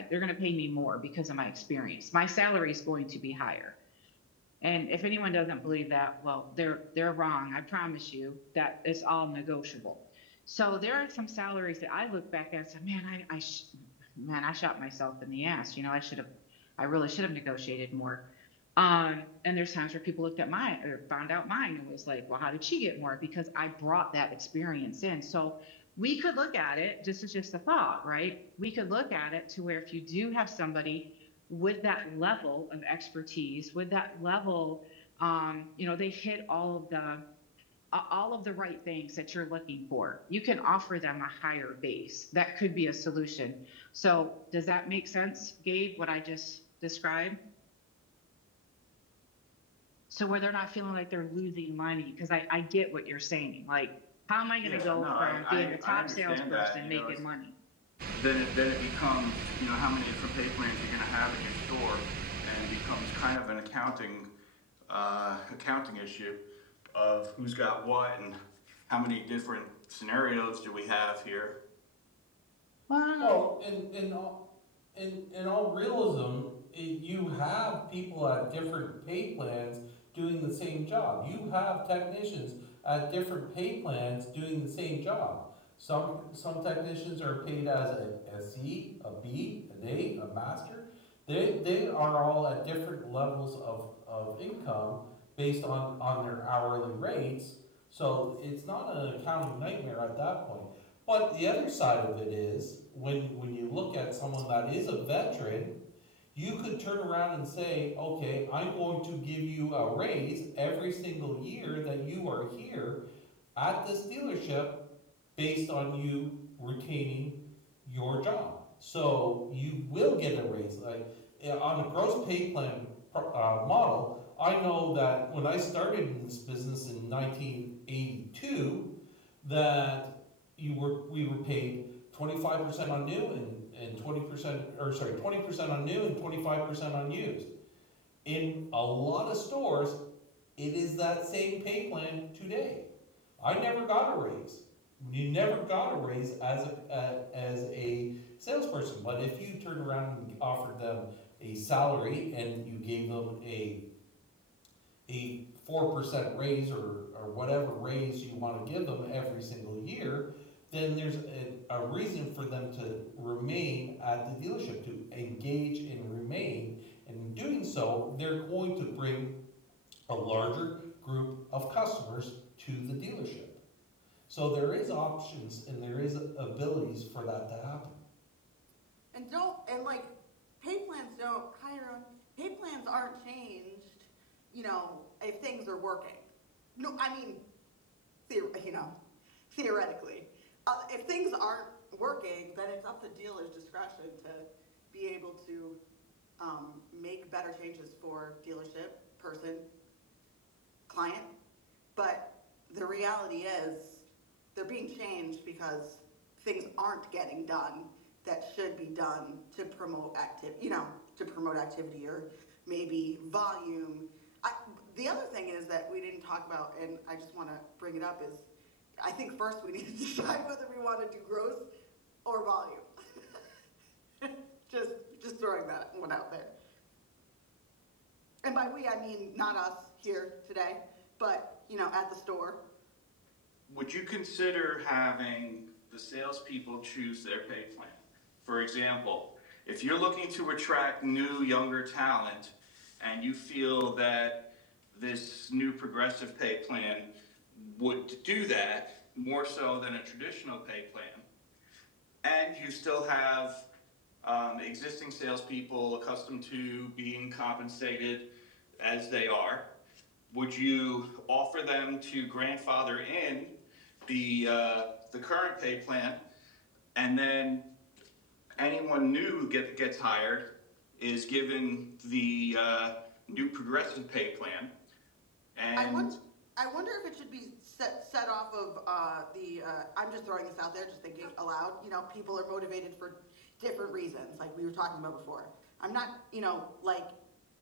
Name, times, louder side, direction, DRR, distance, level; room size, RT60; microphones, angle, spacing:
voice 1, 0.0-3.7 4.6-10.0 10.5-13.9 14.2-16.3 16.8-18.2 18.8-31.0 31.5-37.2 37.9-47.4 50.1-53.9 54.3-57.5 72.9-73.4, left 4 dB, 65° left, 13 dB, 0.9 m, -33 dB
voice 2, 54.6-57.1 58.1-62.0 62.4-64.3 64.9-66.4 66.9-71.6 233.7-238.0 238.5-244.4 244.9-247.1 247.5-251.2 251.7-251.8 252.2-253.6 254.2-258.3 258.8-259.6 260.3-266.2 267.0-267.6 268.6-270.5 271.0-273.0 273.3-274.7 275.6-276.1, left 3 dB, 85° left, 4 dB, 2.3 m, -33 dB
sound 1, 58.0-63.4, right 5 dB, 45° right, 0.7 m, -38 dB
voice 3, 73.2-74.3 74.9-85.4 85.8-95.0 95.4-97.5 97.9-105.7 106.4-113.0 113.6-114.7 115.4-116.3 116.6-117.3 117.8-118.5 118.8-122.9 123.1-124.1 124.4-128.8 129.4-130.1 130.6-131.8 132.1-137.4 138.2-139.9 140.6-142.8 143.4-144.6 145.0-153.8 155.1-155.3 155.7-169.3 170.1-171.2 171.5-172.3 172.6-173.4 174.3-177.8, left 1 dB, 30° left, 0 dB, 7.9 m, -34 dB
voice 4, 179.1-180.1 180.6-182.1 182.4-183.8 184.5-186.2 186.7-187.4 188.3-188.9 189.5-190.2 190.7-194.4 194.9-195.8 196.4-198.9 199.2-199.6 200.9-201.2 202.0-202.2 202.7-203.8 204.6-206.0 206.4-207.9 208.2-214.1 214.4-218.4 219.0-221.6 222.3-223.6 224.2-224.3 224.7-226.5 228.4-229.7 230.0-230.8 231.2-231.4 231.7-232.6 275.8-276.1 276.6-285.5 285.8-287.1, right 3 dB, 75° right, 3 dB, 2.7 m, -37 dB
19.0 x 15.0 x 3.5 m, 0.70 s
head